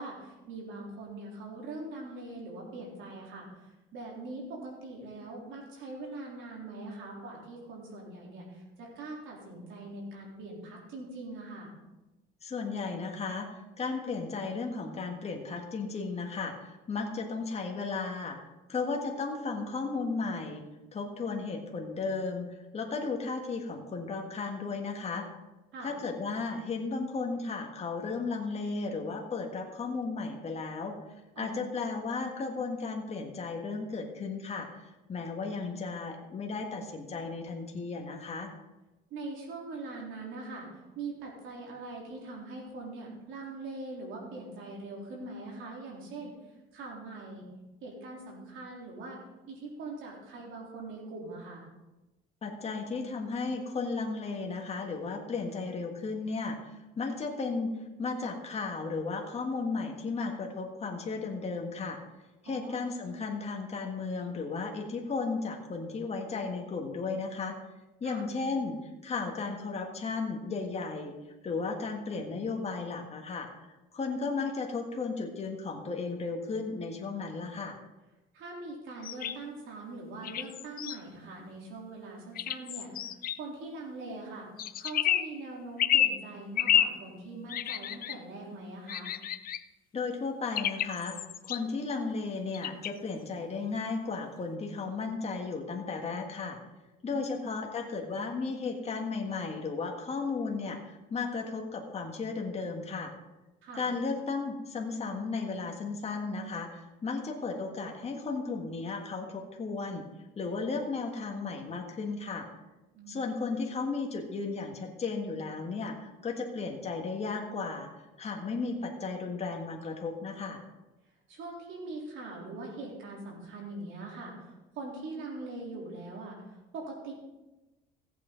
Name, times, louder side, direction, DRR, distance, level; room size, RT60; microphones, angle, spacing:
voice 1, 0.0-11.7 25.7-25.9 31.4-31.7 39.1-46.3 46.7-47.4 47.8-49.2 49.5-51.7 62.4-62.9 68.0-68.3 78.3-84.5 84.8-89.1 97.1-97.5 103.6-103.9 112.9-113.3 121.3-127.1, right 2 dB, 75° right, -2 dB, 3.7 m, -42 dB
voice 2, 12.4-13.5 13.8-18.4 18.7-20.6 20.9-25.3 25.8-31.0 31.4-38.5 52.4-57.7 58.0-62.0 62.4-67.6 68.0-68.8 69.0-71.1 71.4-73.5 73.9-77.8 89.9-91.2 91.4-96.6 97.0-103.1 103.8-110.0 110.4-112.5 113.1-117.9 118.2-120.6, left 4 dB, 30° left, 1 dB, 1.7 m, -34 dB
sound 1, 79.0-79.4 80.2-81.0 82.3-83.4 84.6-85.3 85.8-86.2 86.6-86.9 87.5-88.2 88.9-89.6 90.6-91.6 92.5-93.1, left 10 dB, 45° left, 0.5 m, -29 dB
15.0 x 8.5 x 4.0 m, 1.0 s
cardioid pair, 120°, 20 cm